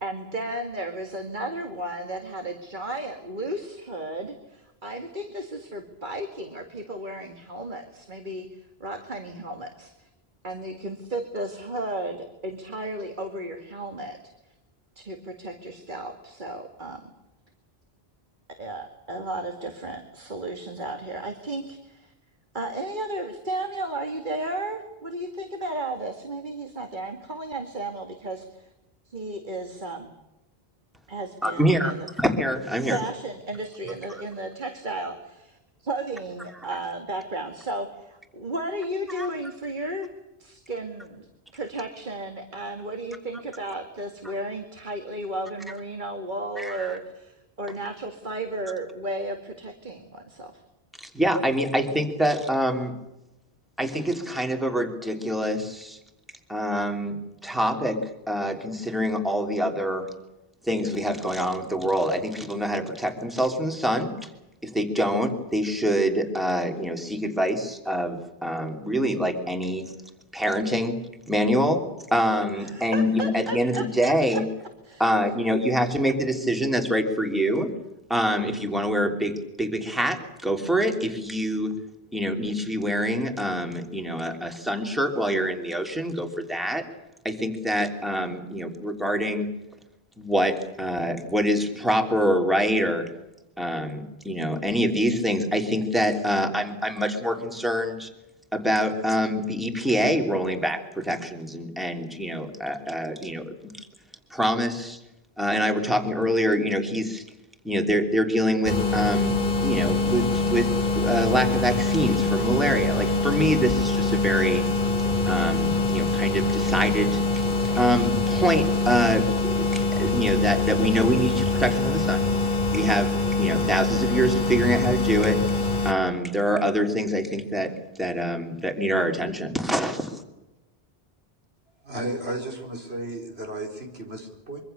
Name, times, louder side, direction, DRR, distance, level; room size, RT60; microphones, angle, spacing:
voice 1, 0.0-10.1 10.4-14.6 15.0-17.1 18.6-22.1 22.5-28.7 29.0-30.1 31.1-32.1 32.8-40.1 40.4-50.6 72.6-74.4 74.8-75.1 75.5-75.6, right 1 dB, 50° right, 5 dB, 2.3 m, -34 dB
voice 2, 31.4-31.9 32.2-33.0 39.2-39.3 46.6-46.9 51.0-52.9 53.8-56.0 56.5-58.0 58.3-60.1 60.6-64.3 64.6-69.9 70.3-71.0 71.3-71.8 72.1-74.5 75.0-77.7 78.1-81.7 82.1-86.8 87.2-89.5 90.2-93.1 93.6-98.1 98.5-103.7 104.3-105.0 105.4-107.2 107.6-109.4 109.6-114.7 115.3-122.3 122.7-123.1 123.4-125.4 125.8-127.7 128.0-130.2, equal, ahead, 4 dB, 3.0 m, -25 dB
sound 1, 108.6-125.9, left 3 dB, 50° left, 2.0 m, -24 dB
voice 3, 131.8-134.6, right 1 dB, 80° right, 2 dB, 4.9 m, -33 dB
25.5 x 24.5 x 6.8 m, 0.96 s
omnidirectional pair, 1.0 m